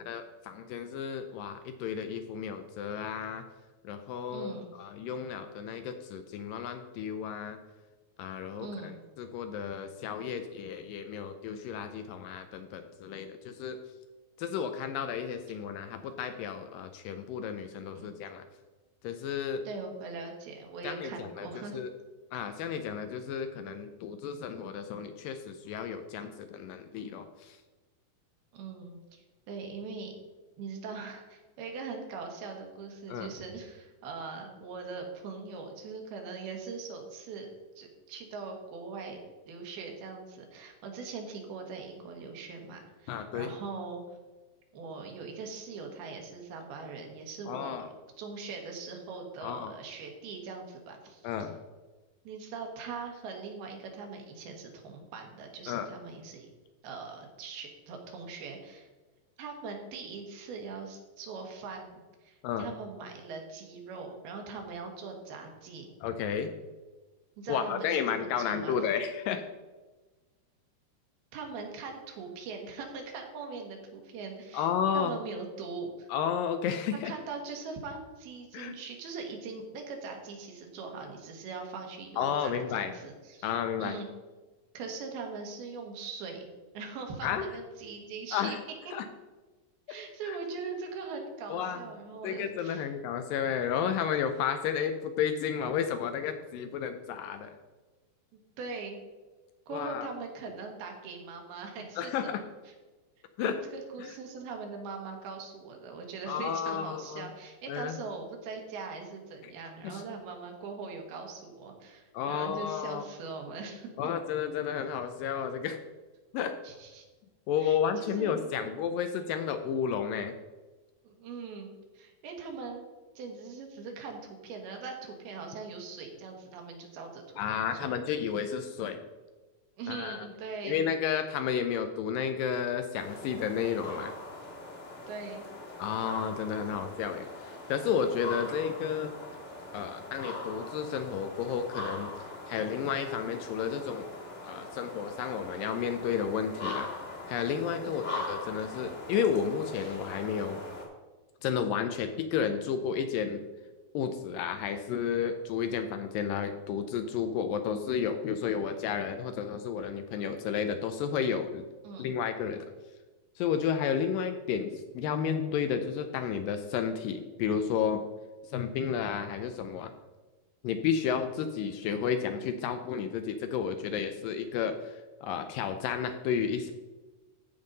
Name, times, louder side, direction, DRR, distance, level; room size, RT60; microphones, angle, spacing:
voice 1, 0.0-3.4 3.8-7.6 8.2-13.8 14.4-18.4 19.0-19.6 20.8-21.9 22.3-27.6 33.1-33.3 43.1-43.5 47.5-47.9 49.4-49.7 51.2-51.6 55.7-55.9 62.4-62.7 66.0-66.5 67.5-69.4 74.5-75.1 76.1-77.1 78.5-78.7 82.2-82.9 83.4-84.0 87.2-87.5 88.3-88.6 88.9-89.1 90.3-90.4 91.5-91.8 92.2-97.6 99.7-100.1 102.0-102.4 103.4-103.6 104.0-104.1 106.3-107.3 107.7-108.0 109.8-110.0 112.1-113.1 114.0-115.8 116.3-116.6 117.5-120.3 127.4-129.0 129.9-130.3 130.6-134.1 135.8-139.1 139.7-142.1 142.5-144.1 144.4-146.9 147.3-150.6 151.4-153.4 153.9-161.6 162.0-162.7 163.4-168.0 168.5-169.9 170.6-176.7, left 7 dB, 80° left, 8 dB, 2.1 m, -32 dB
voice 2, 4.3-4.7 8.6-8.9 17.9-18.1 19.6-21.8 28.5-30.1 30.6-37.5 37.8-44.0 44.7-47.9 48.2-51.5 52.2-56.5 56.8-58.9 59.4-65.9 67.4-68.8 71.3-74.7 74.9-76.1 76.9-83.5 83.8-84.1 84.7-86.5 86.7-88.6 89.9-92.9 98.6-99.0 99.7-102.7 103.4-113.9 116.6-117.1 117.6-118.8 121.0-122.9 123.2-127.2 127.5-127.9 129.8-130.8 135.1-135.4 147.8-148.2 161.8-162.1, right 4 dB, 85° right, 2 dB, 3.3 m, -41 dB
sound 1, 132.9-150.9, left 3 dB, 30° left, 1.3 m, -41 dB
14.0 x 5.3 x 3.9 m, 1.2 s
omnidirectional pair, 4.3 m